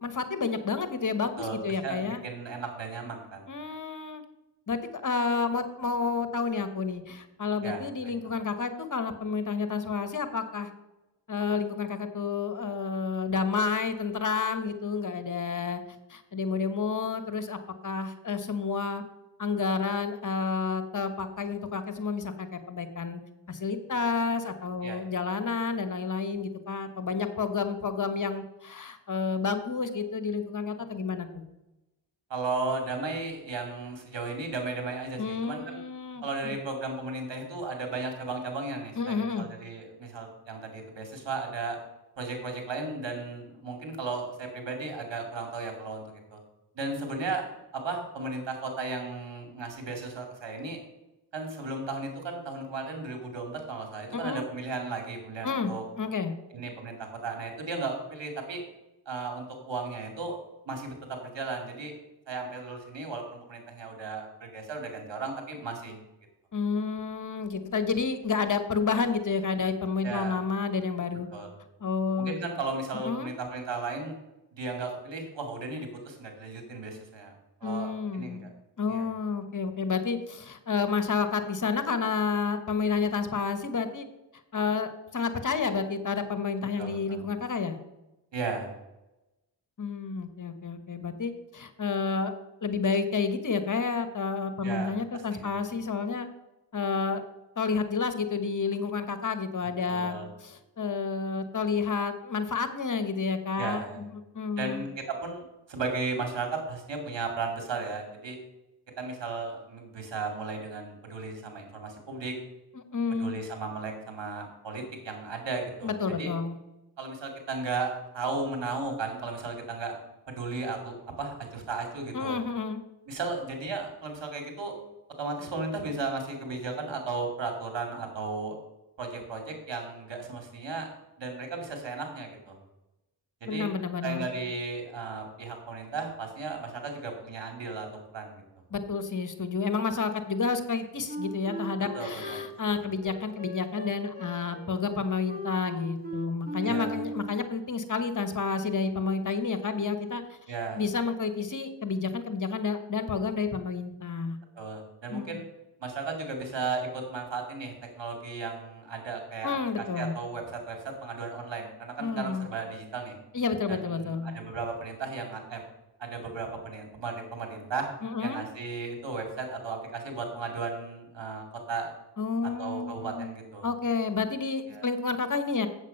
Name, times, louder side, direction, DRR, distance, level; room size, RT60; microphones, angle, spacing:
voice 1, 0.0-2.2 3.5-4.2 4.7-10.7 11.3-15.8 16.1-19.0 19.4-23.2 23.5-31.4 35.2-36.6 39.0-39.5 54.1-54.4 55.4-56.3 66.5-71.3 71.8-72.5 73.0-73.3 77.6-78.4 78.8-84.1 84.5-87.8 89.8-92.3 92.6-96.3 96.7-97.2 97.6-104.9 112.7-113.4 115.8-116.5 122.1-122.8 133.5-134.3 138.7-150.4 150.8-154.4 155.1-155.4 159.4-160.2 162.0-162.5 163.3-164.4 168.0-168.4 172.2-173.3 173.6-175.7, left 5 dB, 45° left, 10 dB, 1.2 m, -30 dB
voice 2, 1.8-3.5 7.6-7.8 24.8-25.0 32.3-35.8 36.2-41.8 42.2-46.4 46.8-50.8 51.3-55.8 56.5-57.0 57.2-58.6 59.1-60.4 60.7-61.9 62.3-66.0 70.0-70.4 71.3-71.5 72.2-74.1 74.6-77.3 77.6-78.5 78.9-79.1 86.8-87.2 88.3-88.7 94.6-95.5 99.9-100.3 103.6-104.0 104.6-108.4 109.0-112.3 113.2-116.3 117.0-120.0 120.3-122.4 123.1-124.7 125.2-128.6 129.0-130.9 131.2-132.6 133.4-133.7 134.0-137.9 138.1-138.4 141.9-142.4 142.8-142.9 146.6-147.0 150.5-150.8 154.6-155.5 155.8-163.1 163.7-165.6 166.0-167.9 168.2-171.9 172.6-173.6 174.7-174.8, right 3 dB, 70° right, 3 dB, 2.4 m, -35 dB
Wind instrument woodwind instrument, 141.1-147.4, right 1 dB, 20° right, 2.4 m, -38 dB
7.9 x 7.4 x 5.3 m, 0.96 s
cardioid pair, 55°, 44 cm